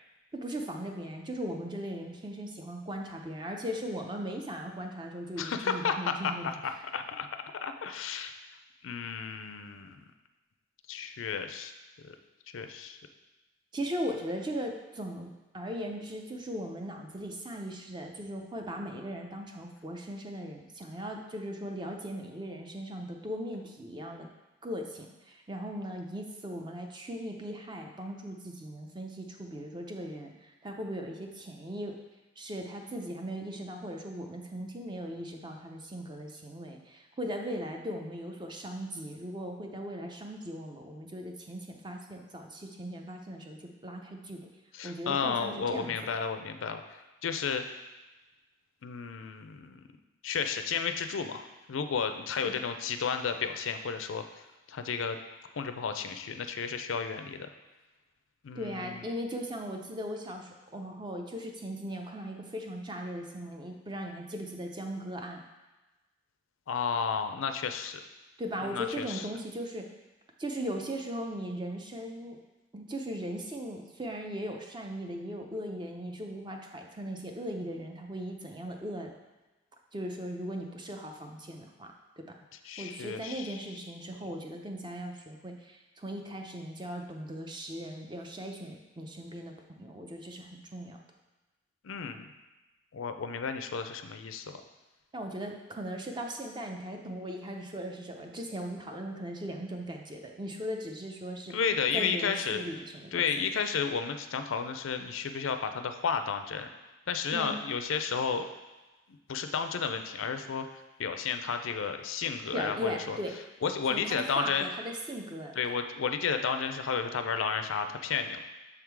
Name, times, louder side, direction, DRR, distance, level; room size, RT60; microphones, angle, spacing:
voice 1, 0.3-6.5 13.7-24.3 24.6-30.3 30.6-32.0 32.4-44.5 44.8-46.1 52.4-52.5 58.6-65.4 68.4-69.9 70.4-72.4 72.7-79.1 79.9-82.3 82.8-91.0 95.1-101.6 101.9-103.5 107.3-107.6 112.5-113.3 113.9-115.6, equal, 25° right, 2 dB, 0.6 m, -38 dB
voice 2, 5.4-7.3 7.6-8.3 8.8-10.0 10.9-11.7 12.0-12.2 12.5-13.0 44.7-46.8 47.2-47.6 48.8-49.8 50.2-54.2 54.7-55.2 55.6-57.5 58.4-59.0 66.7-68.0 68.6-69.3 82.6-83.6 91.8-92.3 92.9-94.6 101.5-102.6 103.1-106.7 107.1-108.5 109.3-110.7 111.0-113.2 113.6-114.7 115.6-118.4, left 6 dB, 80° left, 8 dB, 0.5 m, -32 dB
6.7 x 3.7 x 4.6 m, 1.1 s
head